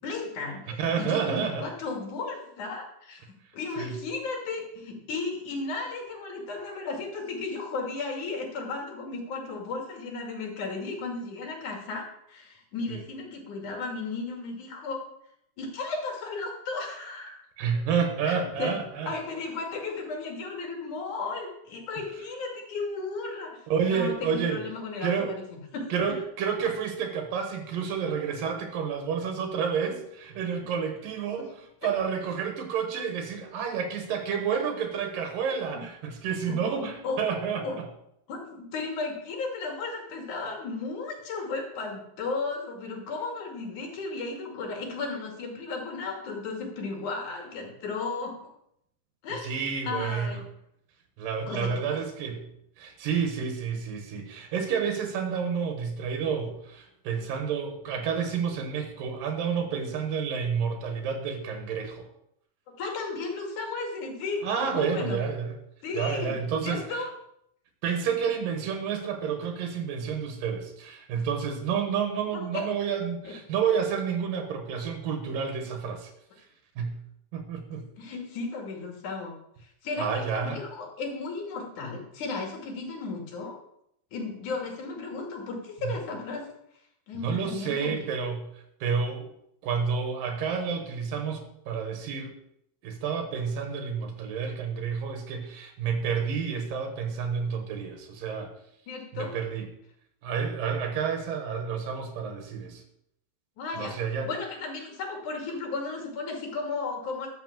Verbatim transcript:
Blitar. Quattro bolsas. Imagínate, y, y nadie se molestó en el asiento, así que yo jodía ahí estorbando con mis cuatro bolsas llenas de mercadería. Y cuando llegué a la casa, mi vecino que cuidaba a mi niño me dijo, ¿y qué le pasó al auto? Ay, me di cuenta que se me había quedado en el mall. Imagínate qué burra. Oye, no, tengo oye, un problema con el creo, auto, creo, creo que fuiste capaz incluso de regresarte con las bolsas otra vez en el colectivo para recoger tu coche y decir, ay, aquí está, qué bueno que trae cajuela. Es que si no... Oh, oh, oh, pero imagínate, las bolsas pesaban mucho, fue espantoso, pero cómo me olvidé que había ido con... Es que bueno, no siempre iba con auto, entonces, pero igual, qué atroz. Sí, bueno, la, la verdad es que... Sí, sí, sí, sí, sí. Es que a veces anda uno distraído pensando, acá decimos en México, anda uno pensando en la inmortalidad del cangrejo. Acá también lo usamos ese, sí. Ah, bueno, bueno, ya, sí, ya, ya. Entonces, ¿cierto? Pensé que era invención nuestra, pero creo que es invención de ustedes. Entonces, no, no, no, no me voy a, no voy a hacer ninguna apropiación cultural de esa frase. Sí, también lo usamos. ¿Será ah, que el cangrejo es muy inmortal? ¿Será eso que viven mucho? Yo a veces me pregunto, ¿por qué será esa frase? No lo sé, pero, pero cuando acá la utilizamos para decir, estaba pensando en la inmortalidad del cangrejo, es que me perdí y estaba pensando en tonterías. O sea, ¿cierto? Me perdí. Acá esa la usamos para decir eso. Ah, ya. O sea, ya... Bueno, que también usamos, por ejemplo, cuando uno se pone así como, como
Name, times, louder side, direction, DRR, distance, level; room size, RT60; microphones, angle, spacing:
voice 1, 0.0-3.2 3.5-15.0 15.6-17.3 18.3-18.7 19.1-23.5 23.9-26.2 31.4-31.5 36.5-36.6 37.0-37.2 37.6-37.7 38.3-48.3 49.2-49.5 49.8-50.4 51.5-51.7 62.8-65.2 65.8-66.4 66.6-67.1 72.3-72.6 73.2-73.3 77.7-79.3 79.8-83.6 84.1-86.4 87.1-88.0 98.9-99.3 103.6-104.0 104.2-107.3, left 3 dB, 65° left, 1 dB, 3.9 m, -34 dB
voice 2, 0.7-1.7 3.8-4.0 12.9-13.0 17.6-19.1 23.7-24.6 25.0-25.3 25.9-31.5 31.8-37.9 49.4-50.4 51.2-52.5 52.8-62.1 64.4-65.5 65.9-67.1 67.8-76.1 76.8-77.0 77.3-77.9 80.0-80.6 85.8-85.9 87.1-89.3 89.6-92.3 92.8-98.5 99.1-99.7 100.2-102.8 103.7-104.3, right 6 dB, 90° right, 5 dB, 3.0 m, -30 dB
12.5 x 5.7 x 7.3 m, 0.76 s
omnidirectional pair, 3.8 m